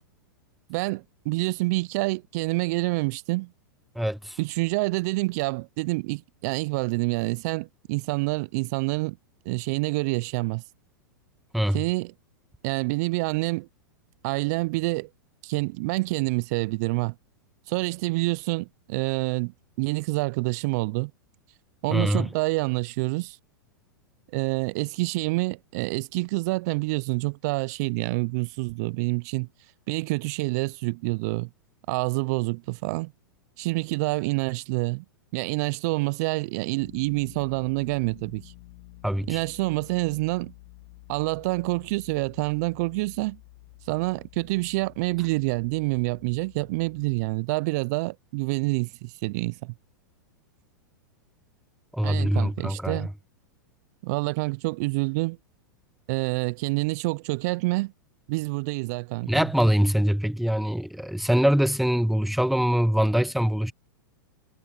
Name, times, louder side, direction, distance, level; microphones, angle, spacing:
voice 1, 0.7-3.5 4.4-9.2 9.5-10.6 11.7-12.1 12.6-13.7 14.2-15.1 15.4-17.1 17.7-19.5 19.8-21.1 21.8-23.4 24.3-29.5 29.9-31.5 31.9-33.1 33.6-35.0 35.3-38.5 39.3-40.5 41.1-43.4 43.9-49.7 52.0-53.1 54.0-55.4 56.1-57.9 58.3-59.4, right 24 dB, 50° right, 0.6 m, -27 dB
voice 2, 4.0-4.4 11.5-11.8 21.9-22.3 39.0-39.4 51.9-53.1 59.3-63.7, equal, ahead, 0.7 m, -23 dB
sound 1, 36.8-47.2, left 25 dB, 55° left, 2.9 m, -50 dB
hypercardioid pair, 105°, 11 cm